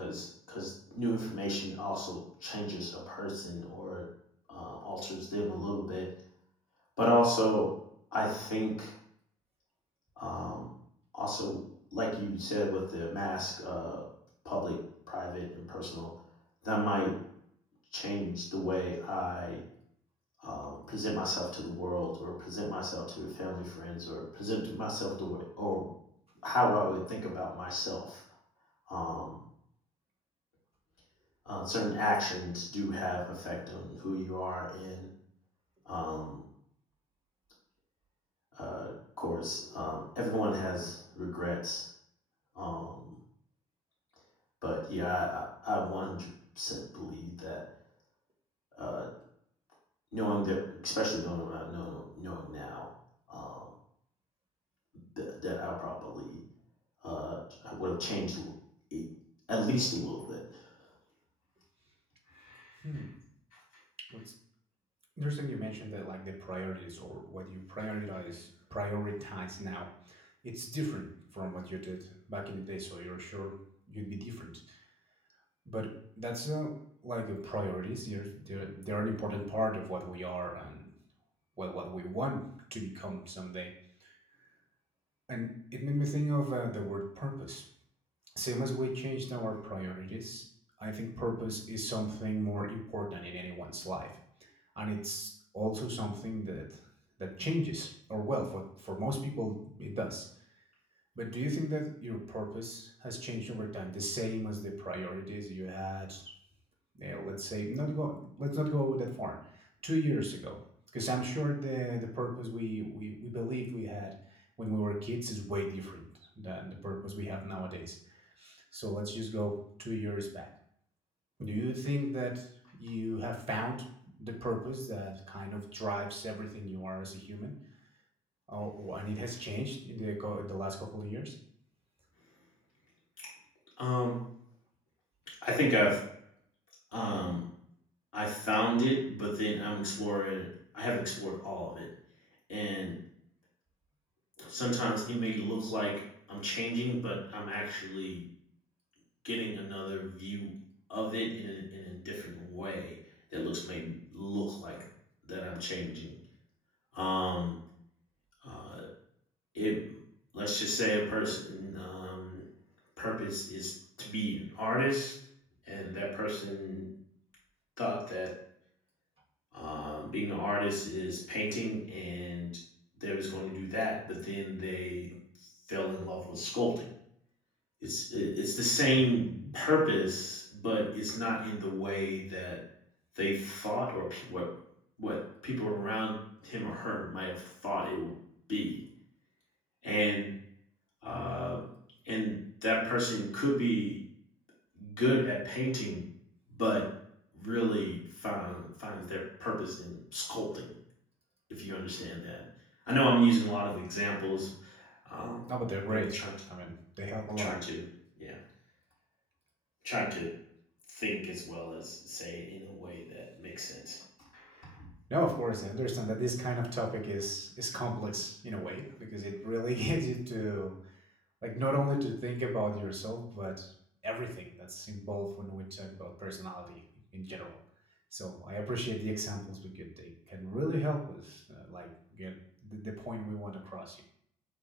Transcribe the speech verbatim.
because because new information also changes a person or uh, alters them a little bit. But also, I think um, also like you said with the mask, uh, public, private, and personal, that might change the way I um, present myself to the world or present myself to family, friends, or present to myself the way or how I would think about myself. Um, uh, certain actions do have effect on who you are, and um, uh, of course, um, everyone has regrets. Um, but yeah, I, I one hundred percent believe that uh, knowing that, especially knowing what I know, knowing now, um, th- that I probably uh, I would have changed a l- e- at least a little bit. Hmm. It's interesting you mentioned that like the priorities or what you prioritize prioritize now. It's different from what you did back in the day, so you're sure you'd be different. But that's uh, like the priorities. They're, they're they're an important part of what we are and what what we want to become someday. And it made me think of uh, the word purpose. Same as we changed our priorities, I think purpose is something more important in anyone's life, and it's also something that that changes. Or well, for for most people, it does. But do you think that your purpose has changed over time, the same as the priorities you had? Yeah, let's say not go. Let's not go that far. Two years ago, because I'm sure the the purpose we we we believed we had when we were kids is way different than the purpose we have nowadays. So let's just go two years back. Do you think that you have found the purpose that kind of drives everything you are as a human? Oh, and it has changed in the co- in the last couple of years. Um, I think I've um, I found it, but then I'm exploring. I haven't explored all of it, and sometimes it may look like I'm changing, but I'm actually getting another view of it in a, in a different way that looks maybe look like that I'm changing. Um, uh, it let's just say a person um, purpose is to be an artist, and that person thought that um, being an artist is painting, and they was going to do that, but then they fell in love with sculpting. It's it's the same purpose, but it's not in the way that they thought or pe- what what people around him or her might have thought it would be. And uh, and that person could be good at painting, but really find finds their purpose in sculpting. If you understand that, I know I'm using a lot of examples, um, No, but they're but great. trying to I mean, they help a lot. trying to yeah trying to think as well as say it in a way that makes sense. No, of course, I understand that this kind of topic is is complex in a way because it really gets you to like not only to think about yourself, but everything that's involved when we talk about personality in general. So I appreciate the examples because they can really help us, uh, like get the, the point we want to cross.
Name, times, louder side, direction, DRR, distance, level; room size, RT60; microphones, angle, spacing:
voice 1, 0.0-4.1 4.5-6.1 7.0-7.7 8.1-8.9 10.2-10.7 11.1-11.6 11.9-14.0 14.4-14.8 15.1-16.1 16.6-17.2 17.9-19.6 20.4-25.9 26.4-28.2 28.9-29.4 31.4-35.1 35.9-36.4 38.5-41.9 42.5-43.0 44.6-46.3 46.6-47.6 48.8-49.1 50.1-52.9 53.3-53.7 55.2-56.4 57.0-58.5 58.9-59.0 59.5-60.9 62.4-62.7 133.2-133.3 133.8-134.2 135.4-136.0 136.9-137.4 138.1-140.5 140.7-141.9 142.5-143.0 144.4-146.0 146.3-148.2 149.2-150.5 150.9-152.9 153.3-154.8 155.2-156.2 156.9-157.6 158.4-158.9 159.5-159.8 160.3-162.5 163.0-163.7 164.0-165.1 165.6-166.9 167.8-168.3 169.5-172.5 173.0-175.1 175.7-176.9 177.8-179.3 179.5-182.6 183.1-184.5 185.0-186.2 186.4-188.2 188.5-188.8 189.8-190.3 191.0-191.7 192.0-194.0 194.8-196.0 196.6-196.9 197.3-200.7 201.5-202.4 202.9-205.5 205.9-206.3 207.4-207.8 208.2-208.4 209.8-210.3 210.9-214.0 214.3-214.5, equal, 90° left, -5 dB, 1.3 m, -34 dB
voice 2, 65.2-73.5 73.9-74.8 75.6-75.9 76.2-76.7 77.0-80.8 81.6-82.4 82.7-83.7 84.0-84.2 85.3-87.6 88.4-90.4 90.8-94.1 94.7-96.9 97.2-100.3 101.1-106.3 107.0-110.6 110.9-116.0 116.4-119.5 119.8-120.5 121.4-122.5 122.8-123.8 124.2-127.5 128.5-131.3 179.2-179.3 205.5-206.2 206.5-206.7 207.0-207.5 214.5-214.7 215.1-221.0 221.4-223.7 224.0-226.8 227.1-227.5 228.1-232.4 232.6-234.0, equal, 35° right, 1 dB, 1.8 m, -36 dB
6.6 x 2.2 x 3.4 m, 0.65 s
hypercardioid pair, 45°, 17 cm